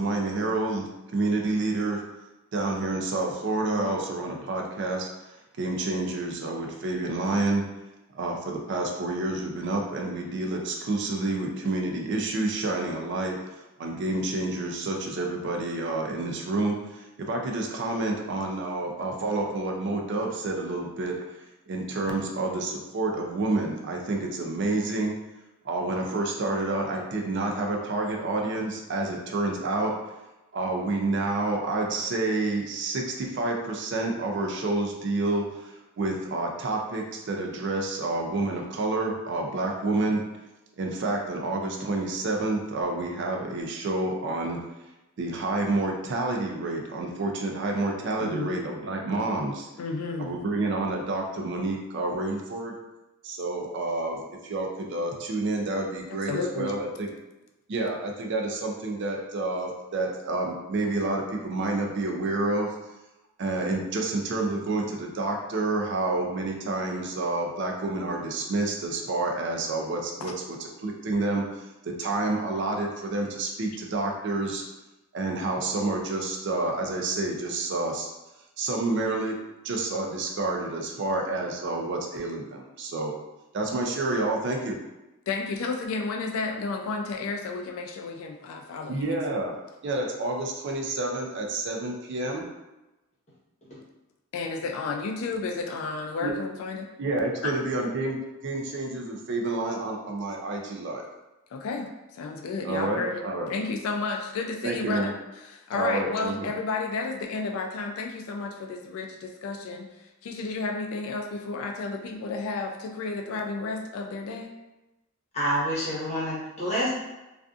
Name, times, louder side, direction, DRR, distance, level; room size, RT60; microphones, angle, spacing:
voice 1, 0.0-2.0 2.5-5.1 5.6-7.6 8.1-21.2 21.7-25.1 25.6-30.0 30.5-40.2 40.8-44.6 45.2-49.7 50.2-52.7 53.2-57.1 57.7-62.7 63.4-74.6 75.1-78.1 78.6-79.4 79.6-83.1 83.5-84.8 88.9-89.5 89.8-92.4 96.2-96.3 97.0-101.1 102.6-103.5 104.6-105.1 105.7-106.5, right 2 dB, 55° right, 1 dB, 0.4 m, -29 dB
voice 2, 48.2-48.7 49.8-50.3 56.3-56.7 70.2-70.3 85.3-89.2 94.3-96.9 97.4-97.5 101.5-103.2 103.5-114.5, left 4 dB, 75° left, 2 dB, 0.3 m, -32 dB
voice 3, 115.3-116.9, equal, 30° left, -8 dB, 0.9 m, -27 dB
2.5 x 2.4 x 2.3 m, 1.0 s
head